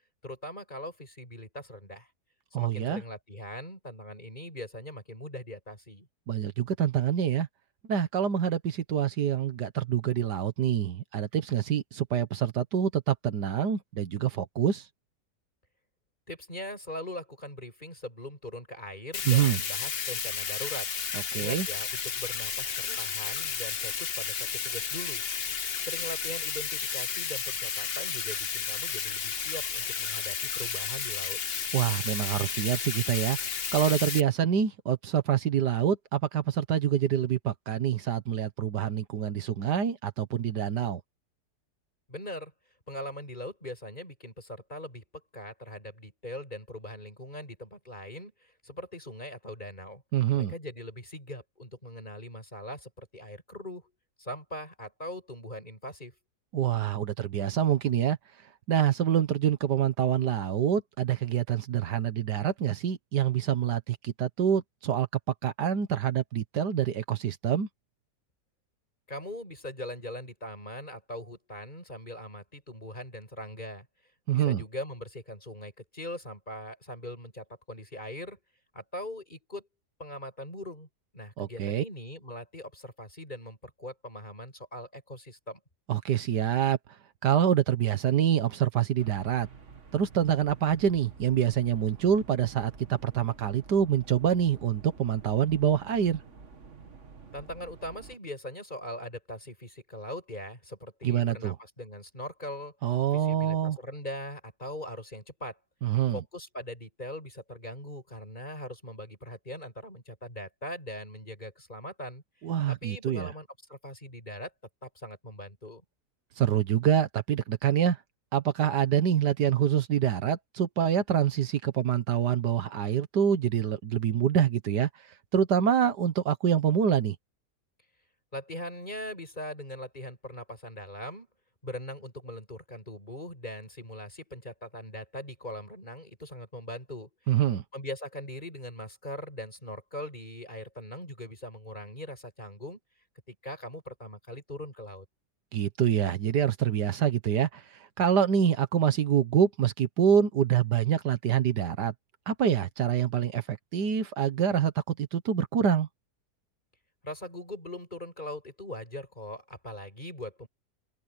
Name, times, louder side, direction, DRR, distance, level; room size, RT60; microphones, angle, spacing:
voice 1, 0.2-2.1 2.5-6.1 16.3-20.9 21.4-25.2 25.8-31.4 42.1-42.5 42.9-45.0 45.3-50.0 50.3-53.9 54.2-56.1 69.1-73.9 74.3-78.4 78.7-79.7 80.0-80.9 81.1-85.6 97.3-102.7 103.1-105.6 106.1-112.2 112.7-114.5 114.8-115.8 128.3-131.3 131.6-137.4 137.7-142.8 143.3-145.1 157.0-160.5, left 1 dB, 25° left, 7.2 m, -41 dB
voice 2, 2.5-3.0 6.3-7.5 7.9-14.8 19.3-19.6 21.3-21.7 31.7-33.4 33.7-41.0 50.1-50.5 56.5-58.2 58.7-65.1 65.4-67.7 74.3-74.6 81.4-81.8 85.9-86.8 87.2-89.5 89.9-96.2 101.0-101.6 102.8-103.8 105.8-106.2 112.4-113.3 116.4-118.0 118.3-124.9 125.3-127.2 137.3-137.6 145.5-147.6 148.0-151.9 152.3-155.9, right 9 dB, 80° right, 1.8 m, -26 dB
Bathtub (filling or washing), 19.1-34.2, left 7 dB, 45° left, 1.0 m, -32 dB
sound 1, 89.0-98.2, right 5 dB, 45° right, 2.0 m, -50 dB
open air
omnidirectional pair, 1.8 m